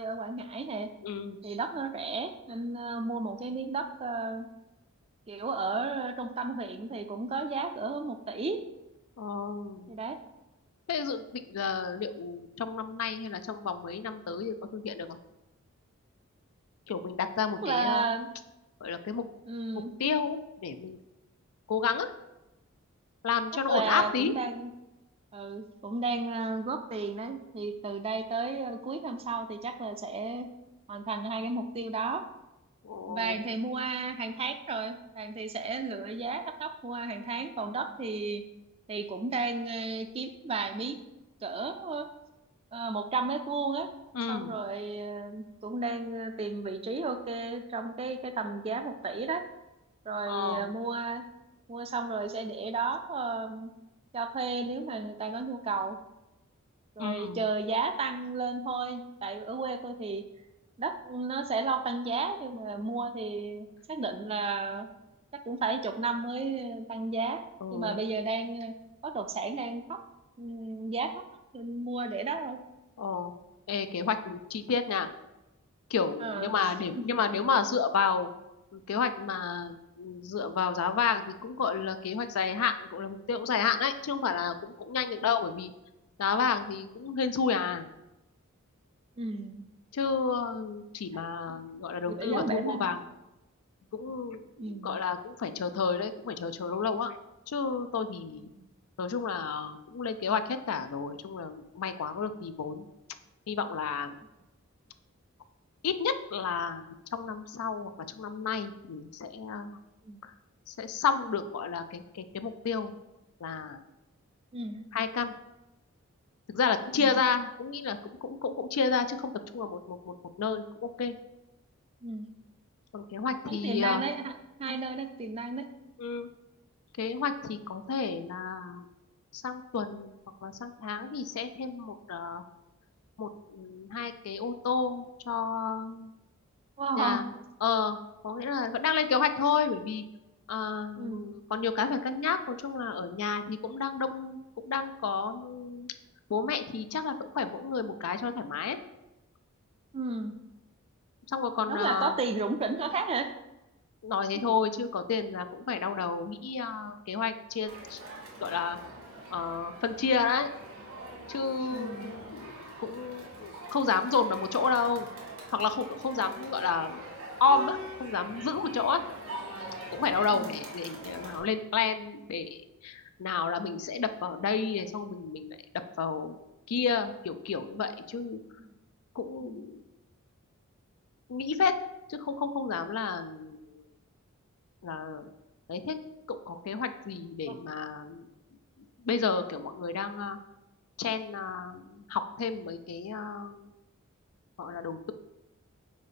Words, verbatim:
ở Quảng Ngãi này ừ. thì đất nó rẻ nên uh, mua một cái miếng đất uh, kiểu ở trung tâm huyện thì cũng có giá cỡ một tỷ. Ờ. Thì đấy. Thế dự định là liệu trong năm nay hay là trong vòng mấy năm tới thì có thực hiện được không? Kiểu mình đặt ra một cái là... gọi là cái mục ừ. mục tiêu để mình cố gắng á, làm cho nó ổn áp tí. Đang, ừ, cũng đang uh, góp tiền đấy. Thì từ đây tới uh, cuối năm sau thì chắc là sẽ hoàn thành hai cái mục tiêu đó. Ồ. Vàng thì mua hàng tháng rồi, vàng thì sẽ lựa giá thấp thấp mua hàng tháng. Còn đất thì thì cũng đang uh, kiếm vài miếng cỡ uh, một trăm mét vuông á. Ừ. Xong rồi uh, cũng đang tìm vị trí ok trong cái cái tầm giá một tỷ đó. Rồi ờ. uh, mua mua xong rồi sẽ để đó uh, cho thuê nếu mà người ta có nhu cầu. Rồi ừ. chờ giá tăng lên thôi. Tại ở quê tôi thì đất nó sẽ lo tăng giá, nhưng mà mua thì xác định là chắc cũng phải chục năm mới tăng giá. Ừ. Nhưng mà bây giờ đang bất động sản đang thấp, giá thấp nên mua để đó thôi. Ồ, ê, kế hoạch chi tiết nha. Kiểu ừ. nhưng mà để nhưng mà nếu mà dựa vào kế hoạch mà dựa vào giá vàng thì cũng gọi là kế hoạch dài hạn, cũng là mục tiêu cũng dài hạn đấy, chứ không phải là cũng cũng nhanh được đâu, bởi vì giá vàng thì cũng hên xui à. Ừ. Chứ chỉ mà gọi là đầu tư vào thu mua vàng cũng ừ. gọi là cũng phải chờ thời đấy, cũng phải chờ chờ lâu lâu á. Chứ tôi thì nói chung là cũng lên kế hoạch hết cả rồi, nói chung là may quá có được tí vốn. Hy vọng là ít nhất là trong năm sau hoặc là trong năm nay mình sẽ sẽ xong được gọi là cái cái cái mục tiêu là ừ. hai căn. Thực ra là cũng chia ra, cũng nghĩ là cũng cũng cũng cũng chia ra chứ không tập trung vào một một một, một nơi cũng ok. Ừ. Còn kế hoạch thì tiềm năng đấy, hai nơi đấy tiềm năng đấy. Ừ. Kế hoạch thì có thể là sang tuần hoặc là sang tháng thì sẽ thêm một uh, một hai cái ô tô cho wow. nhà. Ờ, có nghĩa là vẫn đang lên kế hoạch thôi, bởi vì uh, ừ. còn nhiều cái phải cân nhắc. Nói chung là ở nhà thì cũng đang đông, cũng đang có bố mẹ thì chắc là cũng phải mỗi người một cái cho thoải mái ấy. Ừ. Xong rồi còn đó là có tiền rủng rỉnh có khác hả? Nói thế thôi chứ có tiền là cũng phải đau đầu nghĩ uh, kế hoạch chia, gọi là uh, phân chia đấy, chứ cũng không dám dồn vào một chỗ đâu, hoặc là không không dám gọi là om ấy, không dám giữ một chỗ ấy. Cũng phải đau đầu để để nó lên plan, để nào là mình sẽ đập vào đây rồi xong mình mình lại đập vào kia, kiểu kiểu như vậy, chứ cũng nghĩ phết, chứ không không không dám là là đấy. Thế cậu có kế hoạch gì để mà bây giờ kiểu mọi người đang uh, trend uh, học thêm mấy cái uh, gọi là đầu tư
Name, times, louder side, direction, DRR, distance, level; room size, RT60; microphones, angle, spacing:
voice 1, 0.0-0.9 1.4-4.5 5.3-8.6 9.9-10.2 17.6-18.3 19.5-19.9 23.7-24.7 25.3-30.5 30.9-32.2 33.1-38.4 38.9-41.0 41.4-42.1 42.7-43.9 44.3-49.4 50.1-51.2 51.7-53.7 54.1-56.0 57.0-60.2 60.8-64.9 65.5-67.4 67.7-68.7 69.0-70.0 70.4-71.2 71.5-72.6 76.2-76.5 85.2-85.4 89.2-89.6 91.1-91.6 92.1-92.9 94.6-95.0 98.4-98.7 110.0-110.2 114.5-114.8 117.0-117.2 122.0-122.3 123.5-125.7 136.8-137.2 141.0-141.3 149.9-150.4 151.7-153.3 154.3-154.4 161.7-162.1 170.3-170.6 178.6-178.7 179.4-179.6 187.5-187.6, right 3 dB, 25° right, 8 dB, 0.4 m, -33 dB
voice 2, 1.0-1.4 9.2-9.9 10.9-15.2 16.9-18.1 18.8-19.2 19.7-21.0 21.7-22.1 23.2-24.3 32.8-33.4 44.1-44.5 50.3-50.7 57.0-57.4 67.6-68.0 73.0-73.3 73.7-75.1 75.9-78.3 78.7-85.7 86.2-87.9 89.9-93.0 93.9-97.2 97.5-98.5 99.0-102.9 103.5-104.2 105.8-109.8 110.2-110.3 110.7-112.9 113.4-113.8 114.9-115.3 116.5-121.1 122.9-124.0 124.6-124.8 126.0-126.3 127.0-128.9 129.3-130.1 130.4-132.4 133.2-136.1 137.0-137.3 137.6-140.0 140.5-144.4 144.6-145.9 146.3-148.8 151.3-152.2 154.0-158.0 158.4-158.8 159.3-160.5 161.3-165.1 165.5-167.0 167.4-169.0 169.9-175.6 176.0-176.4 176.7-178.4 179.2-179.8 181.3-181.8 182.1-183.8 184.8-185.3 185.7-186.0 186.3-188.3 189.0-190.4 191.0-193.7 194.6-195.1, left 5 dB, 85° left, 10 dB, 0.4 m, -31 dB
Crowd, 157.7-171.4, right 1 dB, 80° right, 1.7 m, -43 dB
4.7 x 4.1 x 5.0 m, 0.96 s
head